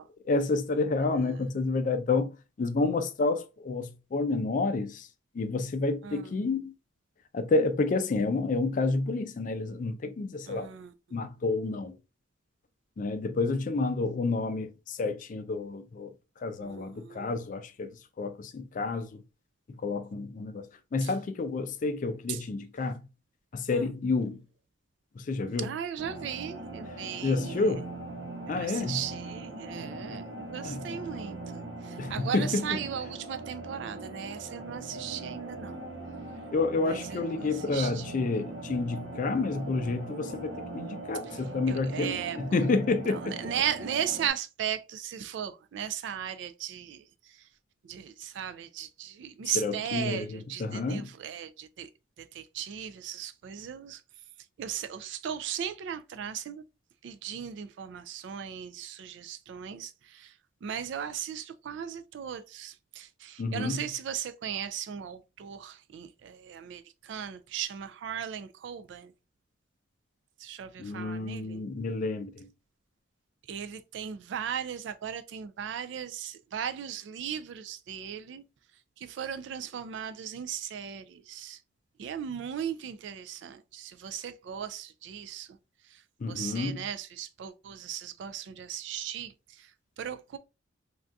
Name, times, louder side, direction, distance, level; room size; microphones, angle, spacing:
voice 1, 0.3-5.1 5.3-6.7 7.3-10.7 11.1-12.0 13.0-19.2 19.8-23.0 23.5-24.4 25.2-25.7 27.2-27.9 28.5-29.0 30.6-30.9 32.0-32.7 36.5-43.3 49.5-51.1 63.4-63.8 70.8-72.5 86.2-86.8, left 3 dB, 45° left, 0.4 m, -29 dB
voice 2, 10.5-10.9 16.6-17.3 21.0-21.1 22.3-22.4 23.7-23.9 25.6-27.7 28.5-35.8 36.8-38.1 41.3-41.4 41.7-42.4 43.0-47.5 47.8-51.9 52.2-54.0 54.6-56.6 57.0-69.1 70.4-71.7 73.5-78.4 79.0-81.6 82.0-85.6 85.8-90.4, right 9 dB, 70° right, 0.3 m, -37 dB
sound 1, 26.0-44.3, right 2 dB, 90° right, 0.9 m, -41 dB
3.5 x 2.3 x 2.5 m
head